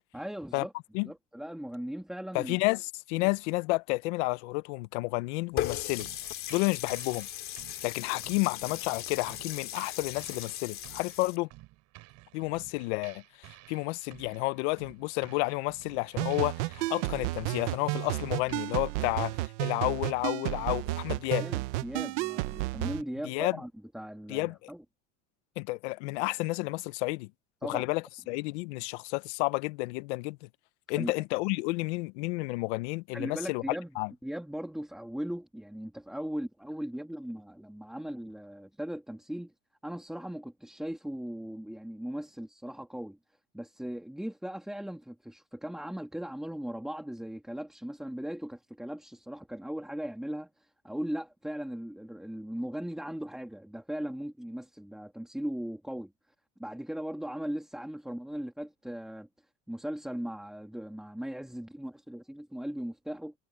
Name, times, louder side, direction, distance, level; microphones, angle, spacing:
voice 1, 0.1-0.7 1.0-2.6 3.2-3.3 21.4-24.8 27.6-27.9 31.0-31.1 33.1-33.9 34.2-39.5 39.8-43.2 43.5-56.1 56.6-59.3 59.7-63.3, equal, ahead, 2.3 m, -38 dB
voice 2, 2.3-6.1 6.5-7.3 7.8-11.5 12.3-21.5 23.2-23.6 24.3-24.6 25.6-27.3 27.6-30.5 30.9-34.1, left 24 dB, 70° left, 0.8 m, -31 dB
Water tap faucet, 5.6-11.4, left 13 dB, 35° left, 3.1 m, -38 dB
sound 1, 6.0-19.4, right 19 dB, 45° right, 8.0 m, -53 dB
sound 2, 16.2-23.0, right 19 dB, 75° right, 1.0 m, -32 dB
cardioid pair, 165°, 35 cm